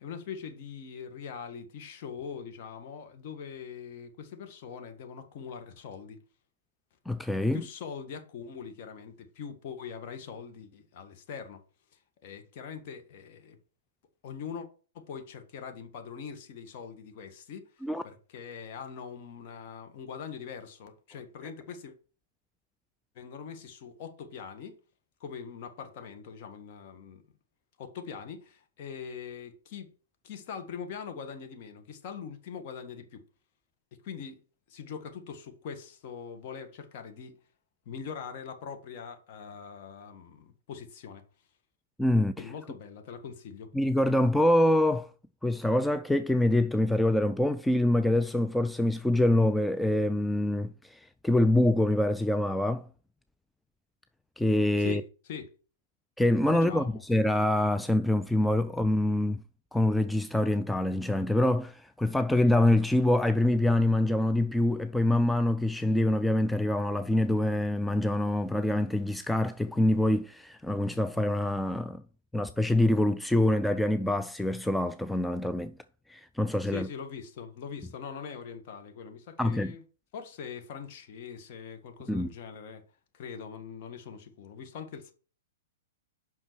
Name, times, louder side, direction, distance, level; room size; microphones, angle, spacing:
voice 1, 0.0-6.2 7.5-11.6 12.2-13.6 14.2-14.7 14.9-17.7 18.0-21.9 23.1-24.8 25.2-27.2 27.8-29.9 30.2-33.2 34.0-34.4 34.7-37.4 37.8-41.2 42.4-43.7 54.8-55.5 56.4-57.0 76.6-79.8 80.1-82.8 83.1-85.1, left 6 dB, 40° left, 1.5 m, -42 dB
voice 2, 7.1-7.6 17.8-18.0 42.0-42.3 43.7-45.1 45.4-52.9 54.4-55.0 56.2-59.4 59.7-72.0 72.3-75.7 76.1-76.9 79.4-79.7 82.1-82.3, left 1 dB, 5° left, 0.3 m, -25 dB
7.9 x 5.7 x 4.6 m
figure-of-eight pair, 110°, 0 cm